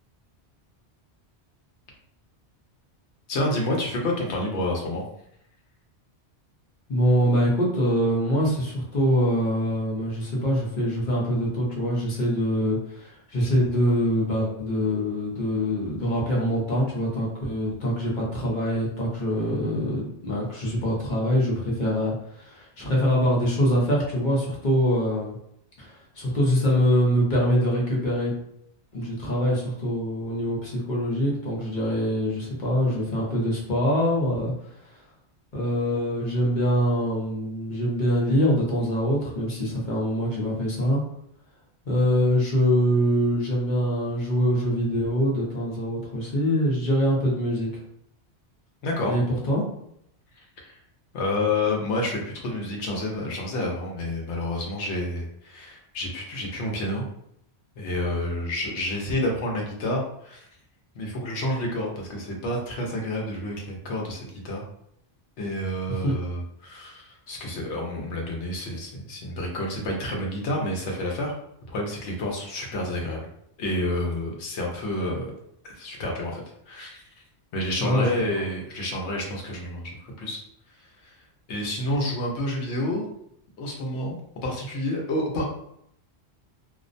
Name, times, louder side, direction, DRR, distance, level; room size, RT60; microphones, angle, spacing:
voice 1, 3.3-5.0 48.8-49.2 50.6-50.8 51.1-57.0 57.8-60.4 60.9-64.6 65.4-71.3 71.7-73.3 73.6-75.3 75.6-77.0 77.5-80.4 81.0-81.1 81.5-83.0 83.6-84.2 84.4-85.4, left 1 dB, 80° left, 0 dB, 1.0 m, -29 dB
voice 2, 6.9-25.4 25.8-28.3 28.9-34.5 35.5-41.0 41.8-47.7 49.1-49.6 66.0-66.1 77.8-78.1, equal, 45° left, -4 dB, 0.9 m, -24 dB
2.5 x 2.1 x 2.5 m, 0.72 s
omnidirectional pair, 1.1 m